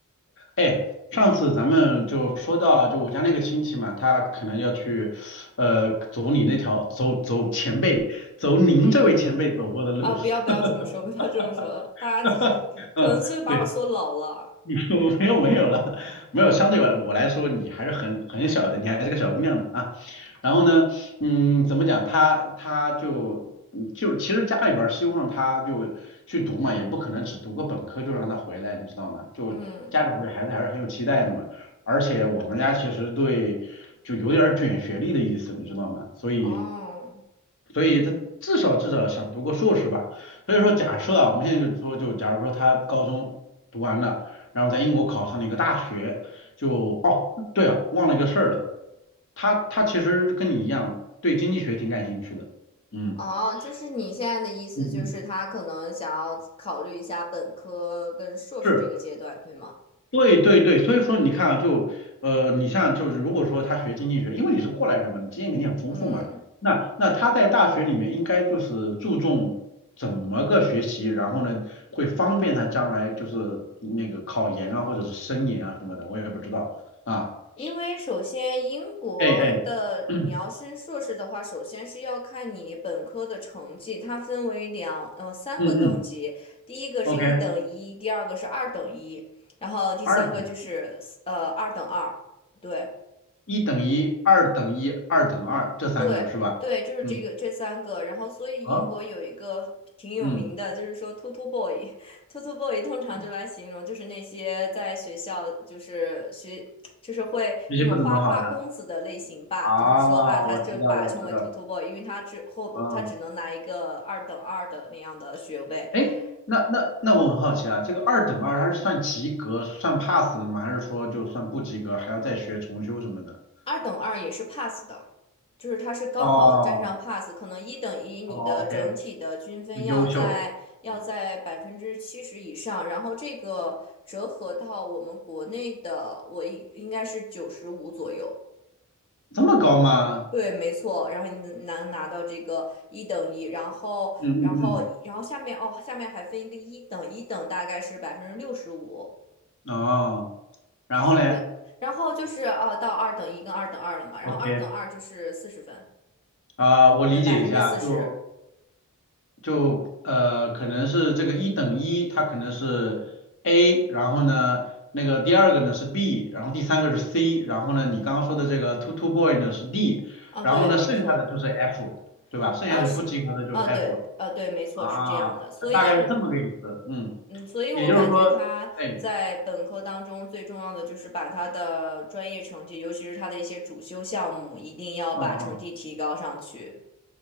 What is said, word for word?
哎，上次咱们就说到，就我家那个亲戚嘛，他可能要去，呃，走你那条，走走前辈，走您这位前辈走过的啊，路。不要不要这么说，不要这么说，大家就是可能嗯，是把我对，说老了。没有没有了，没有，相对我我来说，你还是很很小的，你还是个小姑娘呢啊。然后呢，嗯，怎么讲？他他就嗯就其实家里边儿希望他就去读嘛，也不可能只读个本科就让他回来，你知道吗？就嗯家长对孩子还是很有期待的嘛。而且我们家其实对就有点儿卷学历的意思，你知道吗？所以哦，所以他至少至少想读个硕士吧。所以说，假设啊，我们现在就说，就假如说他高中读完了，然后在英国考上了一个大学，就哦，对了，忘了一个事儿了，他他其实跟你一样，对经济学挺感兴趣的。嗯哦，就是你现在的意思，就是嗯嗯，他可能想要考虑一下本科跟硕士这个是。阶段，对吗？对对对，所以说你看啊，就呃，你像就是如果说他学经济学，因为你是过来人嘛，你经验肯定很丰富嘛，嗯那那他在大学里面应该就是注重怎么个学习，然后呢会方便他将来就是那个考研啊或者是升研啊什么的，我也不知道啊。因为首先英国哎哎，的你要升硕士的话，首先是要看你本科的成绩，它分为两呃三个等嗯嗯级，第一个是一，OK，等一，第二个是二等一，然后第三个二就是呃二等二，对。一等一，二等一，二等二这三个是吧？对对，就是这嗯，个这三个，然后所以英国好，有一个挺有名嗯的，就是说 t u t u boy，t u t u boy 通常就来形容就是那些在学校就是学就是会那种学习不怎么花花公好的子的类型吧，就是说啊，啊，他就我知道把他称为 t u 了，t u boy，因为他之后他只啊。能拿一个二等二的那样的学位。哎，那那那我很好奇啊，这个二等二它是算及格算 pass 的吗？还是说就算不及格还要再学重修什么的？二等二也是 pass 的，就是它是刚好占上 哦 pass，可能一等一你哦的整，OK，体的均分要优秀，在要在百分之七十以上，然后这个折合到我们国内的，我应应该是九十五左右。这么高吗？对，没错，然后你能拿到这个一等一，然后嗯然后嗯然后下面哦，下面还分一个一等，一等大概是百分之六十五。嗯，哦，然后嘞对，然后就是呃到二等一跟二等二了嘛，然后二等，OK，二就是四十分，啊、我理呃百分之解一下，四十。就就呃，可能是这个一等一，它可能是 A，然后呢，那个第二个呢是 B，然后第三个是 C，然后呢，你刚刚说的这个 two two boy 呢是 D，啊，然后呢，对，没错。剩下的就是 F，对吧？剩下啊是，的不及格的就是 啊 F，对，啊对，没错，是这样的。啊，所大概是这么以，个意思，嗯，嗯，所以也就是我感觉说，他哎，在本科当中最重要的就是把他的专业成绩，尤其是他的一些主修项目，一定要把成哦绩提高上去。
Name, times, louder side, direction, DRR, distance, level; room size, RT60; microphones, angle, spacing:
voice 1, 1.1-10.2 10.5-10.7 12.0-13.1 13.5-13.6 14.7-23.4 23.7-26.0 26.3-29.6 29.9-36.6 37.7-43.3 43.7-46.2 46.6-48.6 49.4-51.0 51.2-52.4 52.9-53.2 54.8-55.1 58.6-58.8 60.1-66.2 66.6-69.6 70.0-76.7 77.1-77.3 77.6-77.7 79.2-79.6 80.1-80.3 85.6-86.0 87.1-87.4 90.1-90.4 93.5-96.5 97.0-97.1 98.7-98.9 100.2-100.5 107.7-108.5 109.6-111.4 112.7-113.1 115.9-116.1 116.5-123.3 126.2-126.8 128.3-128.9 129.8-130.3 139.3-140.3 144.2-144.8 149.6-150.3 150.9-151.4 154.2-154.6 156.6-158.1 159.4-163.0 163.4-164.6 164.9-171.9 172.3-173.8 174.8-175.3 175.7-177.1 177.7-178.3 178.8-179.0 185.2-185.5, left 1 dB, 60° left, 1 dB, 0.8 m, -23 dB
voice 2, 8.8-9.4 10.0-12.6 13.0-14.5 29.5-29.9 36.4-37.2 53.2-59.7 65.9-66.4 77.6-89.3 89.6-92.2 92.6-92.9 96.0-96.3 96.6-99.7 100.0-106.7 107.0-115.9 123.7-125.0 125.6-130.5 130.8-133.8 134.1-138.3 140.3-149.1 151.3-151.4 151.8-155.9 157.1-158.1 170.3-171.2 172.7-173.0 173.5-176.2 177.3-178.7 179.0-186.8, left 2 dB, 25° left, 0 dB, 0.8 m, -31 dB
5.6 x 2.0 x 4.7 m, 0.88 s
head